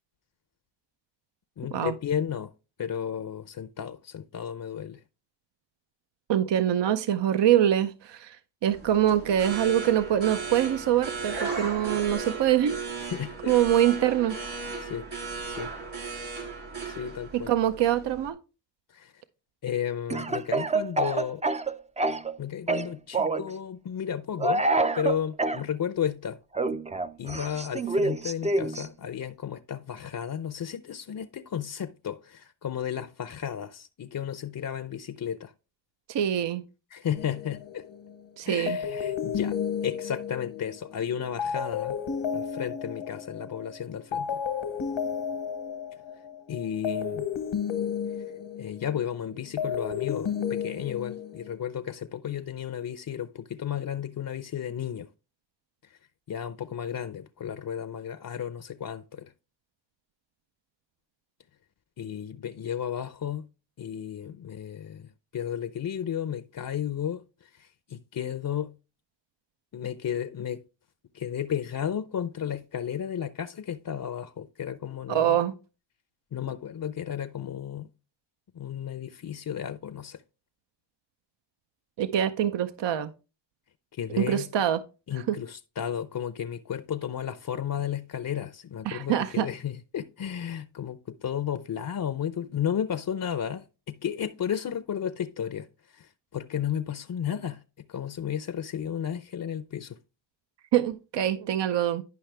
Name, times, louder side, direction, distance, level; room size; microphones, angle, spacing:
voice 1, 1.6-2.5 2.8-5.0 13.0-13.5 14.8-15.1 15.5-15.7 16.9-17.5 18.9-19.1 19.6-21.4 22.4-24.7 24.9-26.4 27.2-35.5 36.9-37.9 38.4-39.6 39.8-42.0 42.3-44.4 46.5-47.3 48.6-55.1 55.8-56.0 56.3-59.3 62.0-63.5 63.8-68.7 69.7-70.6 71.1-75.4 76.3-77.9 78.5-80.2 83.9-84.5 85.1-100.0, left 9 dB, 45° left, 0.6 m, -33 dB
voice 2, 6.3-8.4 8.6-12.8 13.5-14.4 17.3-18.4 36.1-36.6 38.4-38.8 75.1-75.5 82.0-83.1 84.2-84.8 85.3-85.4 88.9-89.5 100.7-102.0, right 11 dB, 65° right, 0.6 m, -24 dB
airport small luggage conveyor alarm sound, 8.7-18.3, right 4 dB, 80° right, 2.4 m, -36 dB
Speech / Cough, 20.1-22.4 22.7-23.5 24.4-25.6 26.5-28.9, right 3 dB, 15° right, 0.4 m, -27 dB
sound 1, 37.2-38.2 38.7-43.8 44.1-49.1 49.4-51.6, left 7 dB, 85° left, 1.2 m, -32 dB
10.5 x 5.5 x 3.3 m
cardioid pair, 50°, 46 cm